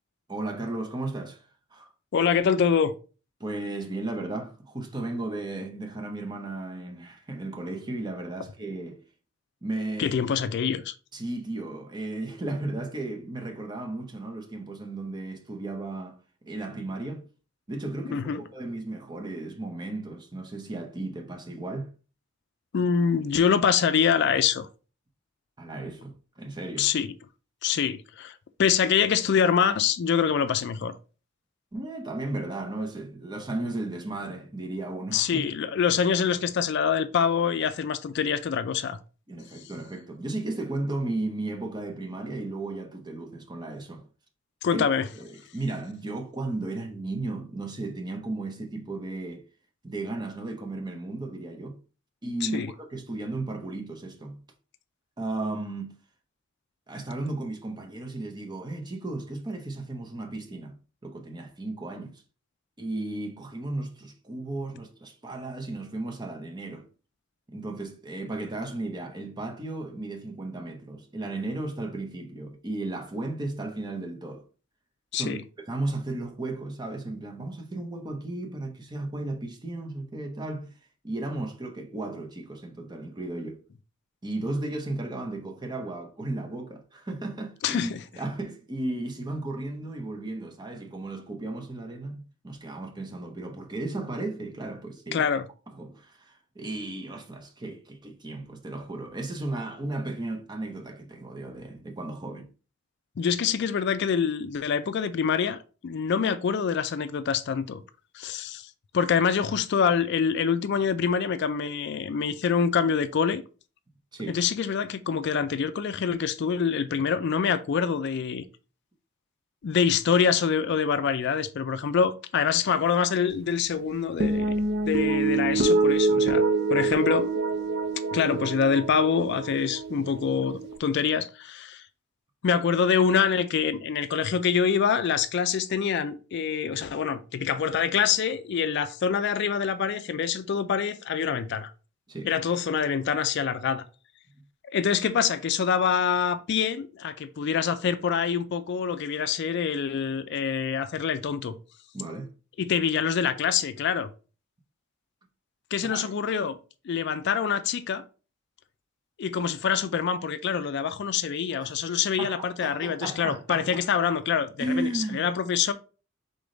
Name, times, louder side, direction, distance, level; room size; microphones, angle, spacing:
voice 1, 0.3-1.4 1.7-1.9 3.4-9.0 9.6-10.2 11.1-16.2 16.5-17.3 17.7-21.9 25.6-26.9 31.7-35.4 39.3-44.0 44.7-44.8 45.1-49.5 49.8-51.8 52.2-54.4 55.2-56.0 56.9-60.7 61.0-62.2 62.8-66.9 67.5-74.5 75.2-80.7 81.0-83.6 84.2-95.3 95.7-102.5 114.1-114.4 142.1-142.3 151.9-152.3 155.8-156.1 161.6-163.7 164.6-165.3, right 2 dB, 20° right, 0.8 m, -35 dB
voice 2, 2.1-2.9 10.0-10.9 18.1-18.4 22.7-24.7 26.8-27.1 27.6-31.0 35.1-39.0 44.6-45.1 52.4-52.7 75.1-75.4 87.6-88.0 95.1-95.4 103.2-107.8 108.1-113.4 114.3-118.4 119.6-124.5 124.9-126.4 126.7-127.4 128.1-131.8 132.4-141.7 142.2-143.8 144.7-151.5 152.6-154.1 155.7-156.6 156.9-158.0 159.2-165.7, left 7 dB, 55° left, 0.4 m, -25 dB
sound 1, 124.2-130.8, right 3 dB, 55° right, 0.5 m, -26 dB
3.9 x 3.5 x 3.8 m
head